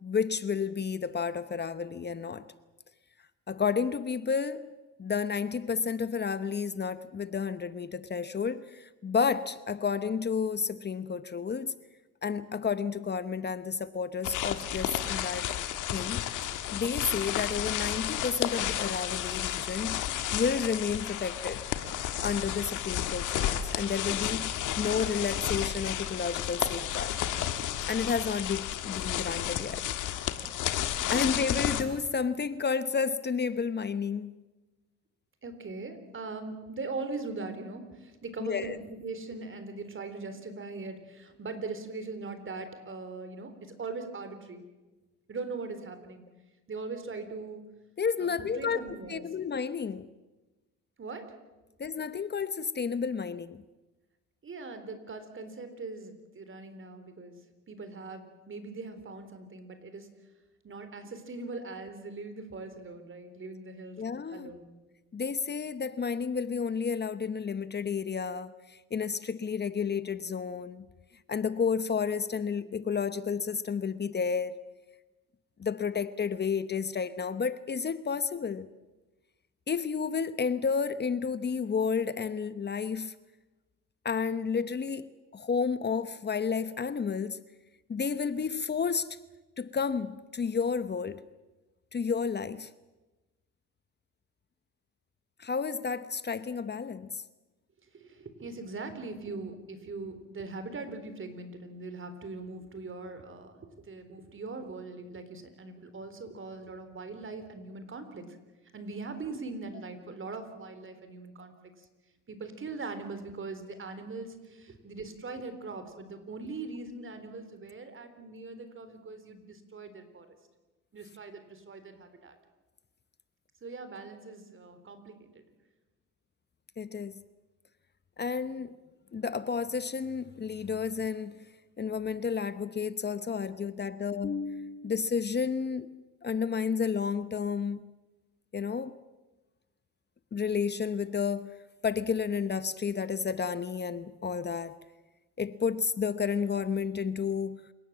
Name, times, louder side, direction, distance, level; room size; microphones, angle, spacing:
voice 1, 0.0-2.5 3.5-4.7 5.0-11.7 12.2-15.6 15.9-16.2 16.7-20.0 20.3-21.6 22.2-27.1 27.9-29.9 31.1-34.3 38.4-38.7 48.0-48.8 49.1-50.1 51.8-53.6 64.0-64.5 65.1-70.8 71.3-74.6 75.6-78.7 79.7-83.1 84.0-85.1 85.3-87.4 87.9-89.2 89.6-91.2 91.9-92.7 95.4-97.2 126.8-127.2 128.2-128.7 129.1-131.4 131.8-135.9 136.2-137.8 138.5-138.9 140.3-141.5 141.8-144.8 145.4-147.6, left 6 dB, 35° left, 0.9 m, -31 dB
sound 1, 14.2-31.8, left 11 dB, 90° left, 1.7 m, -32 dB
voice 2, 31.1-31.5 35.4-44.6 45.3-46.2 46.7-47.7 48.4-49.2 51.0-51.3 54.4-57.4 57.7-60.1 60.6-64.0 64.3-64.7 97.8-108.4 108.7-111.9 112.3-120.3 120.9-122.4 123.6-125.4, right 3 dB, 40° right, 3.9 m, -41 dB
28.5 x 18.0 x 7.4 m
cardioid pair, 90°, 30 cm